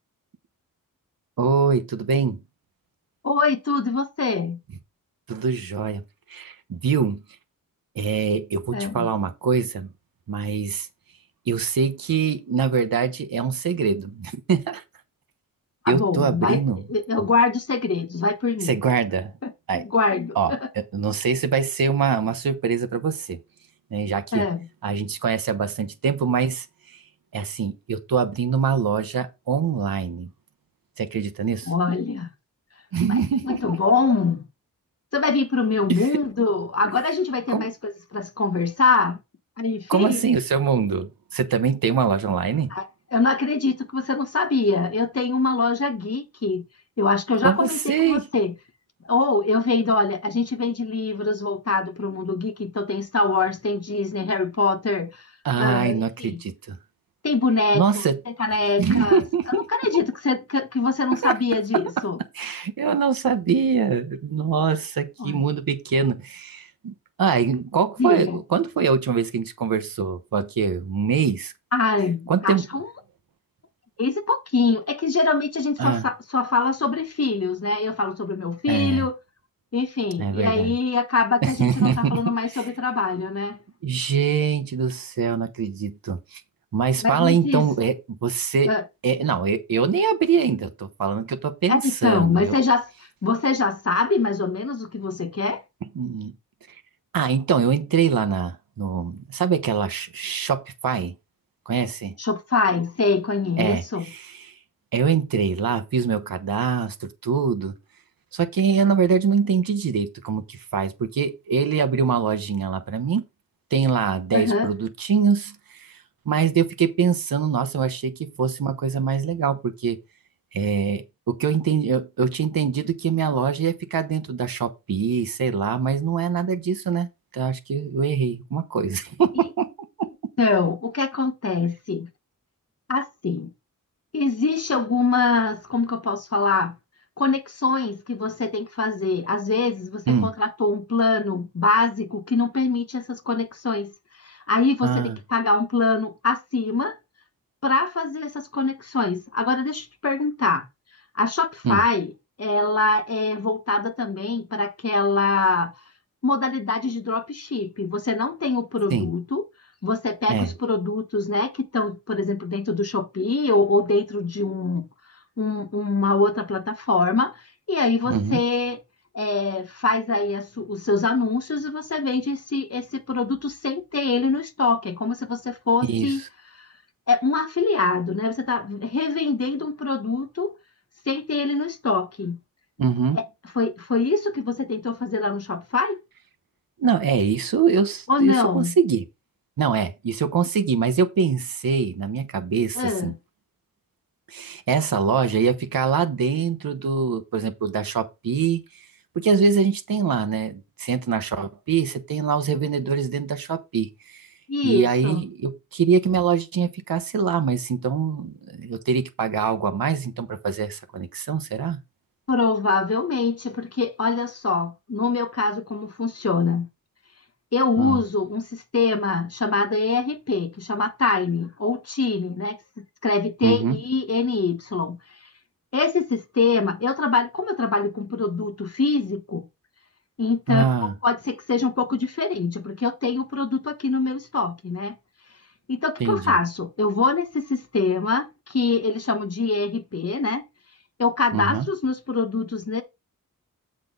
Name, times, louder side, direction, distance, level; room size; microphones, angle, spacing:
voice 1, 1.4-2.4 5.3-6.0 6.3-7.2 7.9-9.9 10.3-10.9 11.5-14.8 15.9-16.8 17.2-17.3 18.6-19.3 19.7-19.8 20.4-23.4 23.9-24.4 24.8-26.7 27.3-30.3 31.0-31.7 32.9-33.8 36.0-36.1 37.5-37.7 39.9-42.7 47.4-48.3 55.4-56.8 57.7-58.2 58.8-59.6 61.1-61.4 61.7-62.0 62.3-71.5 72.3-72.7 75.8-76.0 78.7-79.1 80.2-80.7 81.4-82.2 82.5-82.7 83.8-86.4 86.7-88.7 89.0-92.5 95.9-96.3 97.1-101.1 101.7-102.1 103.6-104.5 104.9-107.7 108.3-113.2 113.7-116.0 116.3-120.0 120.5-127.1 127.3-129.7 130.0-130.1 140.1-140.3 144.8-145.2 151.6-151.8 158.9-159.1 160.3-160.5 168.1-168.4 175.8-176.1 182.8-183.2 186.8-189.0 189.6-193.1 194.3-198.6 199.1-204.3 204.6-211.8 217.8-218.0 223.4-223.8 230.5-230.9 236.0-236.3 241.3-241.7, right 6 dB, 90° right, 1.0 m, -23 dB
voice 2, 3.2-4.6 8.7-9.1 15.8-16.6 16.9-18.7 19.4-20.7 24.3-24.7 31.7-32.3 33.4-34.5 35.1-39.2 39.6-40.2 42.7-42.8 43.1-46.7 47.0-48.5 49.0-55.3 55.6-56.4 57.2-57.8 58.3-59.2 59.5-62.2 65.2-65.4 68.0-68.4 71.7-72.9 74.0-79.1 79.7-83.6 87.0-87.6 88.7-88.8 91.7-92.9 93.2-95.6 102.2-104.0 114.3-114.7 129.3-129.4 130.4-132.1 132.9-133.5 134.1-136.8 137.2-143.9 144.2-146.9 147.6-150.6 151.1-152.1 152.4-155.7 156.2-159.4 159.8-164.8 165.4-167.3 167.7-168.8 169.1-176.2 177.1-180.5 181.1-182.4 183.1-183.2 183.6-186.0 188.1-188.7 192.7-193.1 204.5-205.2 212.3-216.7 217.5-222.6 223.0-225.0 225.7-229.5 230.2-235.0 235.7-240.4 241.0-242.8, left 4 dB, 45° left, 1.2 m, -23 dB
7.5 x 4.2 x 5.2 m
cardioid pair, 60°, 34 cm